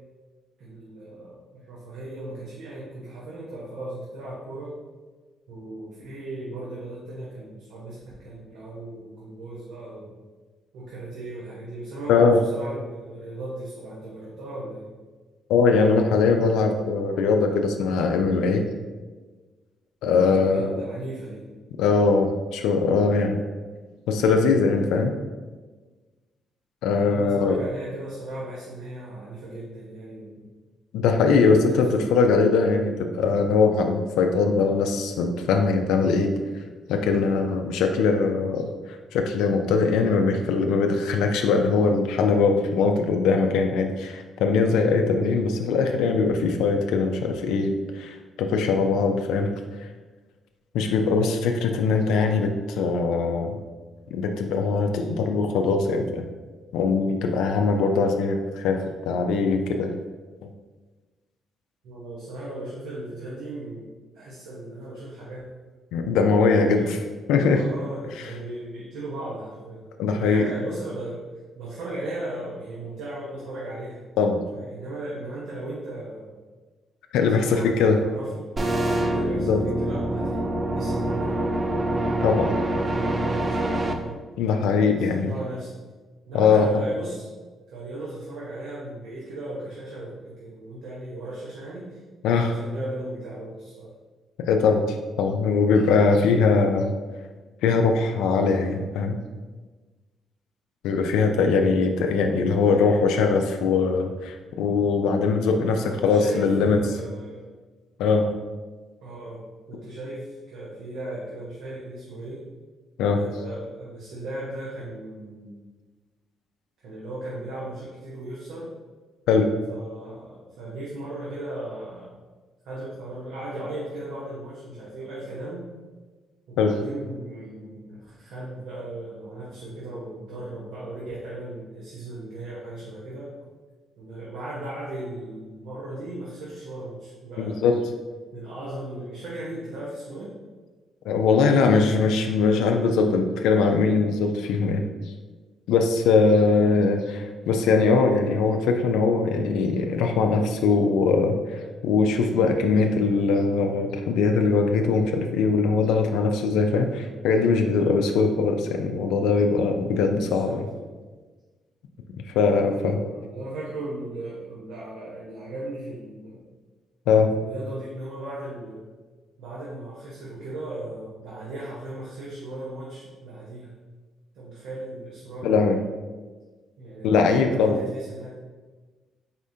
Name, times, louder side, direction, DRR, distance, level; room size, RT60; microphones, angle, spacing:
voice 1, 0.6-4.8 5.5-10.1 10.7-14.9 20.1-21.5 26.9-30.5 31.3-31.6 51.7-51.8 61.8-63.9 64.1-65.5 66.4-66.9 67.5-71.2 71.6-74.0 74.5-76.4 77.2-80.3 80.7-81.3 82.0-84.3 85.0-85.7 86.3-87.3 87.7-92.0 92.4-93.9 102.4-103.2 105.8-107.5 109.0-109.4 109.7-112.4 113.1-115.7 116.8-118.7 119.7-122.2 122.6-125.6 126.5-133.4 134.0-137.8 138.3-140.3 160.0-160.9 162.6-166.4 167.3-168.9 169.4-173.7 174.3-175.9 176.8-178.3, right 1 dB, 85° right, -6 dB, 0.9 m, -37 dB
voice 2, 15.5-18.6 20.0-20.8 21.8-23.4 24.1-25.1 26.8-27.6 30.9-36.3 36.9-38.7 39.1-49.5 50.7-53.6 54.1-56.2 56.7-60.0 60.4-60.5 65.9-67.0 67.3-67.6 70.0-70.5 74.2-74.4 77.1-78.0 79.5-79.6 82.2-82.5 84.4-85.3 86.3-86.7 92.2-92.6 94.4-96.9 97.6-99.2 100.8-106.8 108.0-108.3 113.0-113.2 119.3-119.5 126.6-126.7 137.4-137.8 141.1-144.8 145.7-160.7 162.3-163.0 167.1-167.3 175.4-175.8 177.0-177.8, left 4 dB, 90° left, 4 dB, 0.3 m, -21 dB
sound 1, 78.6-83.9, right 1 dB, 30° right, 0.4 m, -25 dB
4.2 x 3.6 x 2.7 m, 1.3 s
cardioid pair, 80°, 0 cm